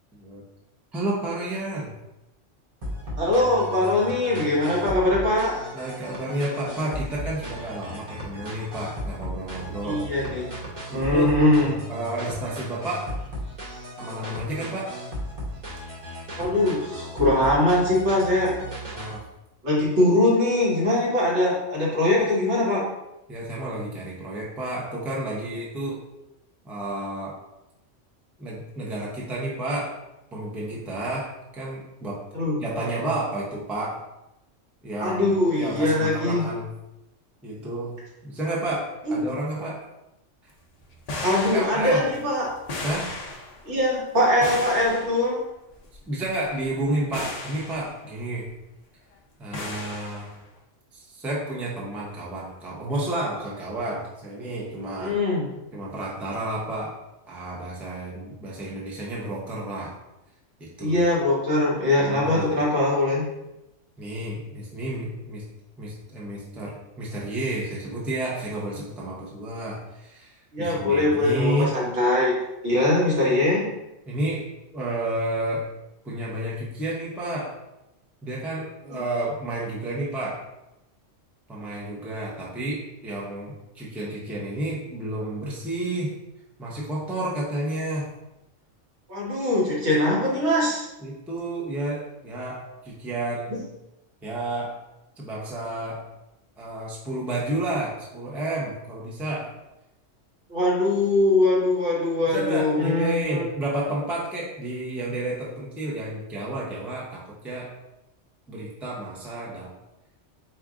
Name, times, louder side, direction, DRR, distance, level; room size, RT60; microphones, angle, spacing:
voice 1, 0.1-0.4 0.9-1.9 4.7-4.9 5.7-10.0 10.9-11.3 11.9-13.1 14.0-15.0 18.9-19.2 23.3-26.0 26.6-27.4 28.4-30.0 30.3-32.2 32.6-34.0 34.8-36.7 37.4-37.9 38.2-39.8 40.4-40.5 41.5-42.0 42.8-43.1 46.1-48.5 49.4-50.3 50.9-55.1 55.7-57.0 57.3-59.9 60.6-61.0 62.0-62.5 64.0-65.4 65.8-71.7 74.1-74.5 74.7-75.6 76.0-77.5 78.2-80.4 81.5-86.1 86.6-88.1 91.0-93.5 94.2-94.8 95.2-96.0 96.6-99.5 102.3-107.7 108.5-109.7, right 1 dB, ahead, -5 dB, 0.6 m, -31 dB
sound 1, 2.8-19.2, equal, 50° right, 1.0 m, -36 dB
voice 2, 3.2-5.6 9.8-10.5 10.9-11.7 16.4-18.5 19.6-22.8 32.3-32.5 35.0-36.5 39.1-39.3 41.2-42.5 43.6-45.4 55.0-55.5 60.8-63.2 70.5-72.3 72.6-73.7 89.1-90.9 93.5-93.6 100.5-103.5, left 1 dB, 65° right, -5 dB, 1.5 m, -22 dB
sound 2, 40.8-43.8 44.4-45.3 45.7-46.0 46.6-46.8 47.1-47.9 49.5-50.3, left 2 dB, 50° left, 0.5 m, -35 dB
4.5 x 2.4 x 3.6 m, 0.92 s
omnidirectional pair, 1.3 m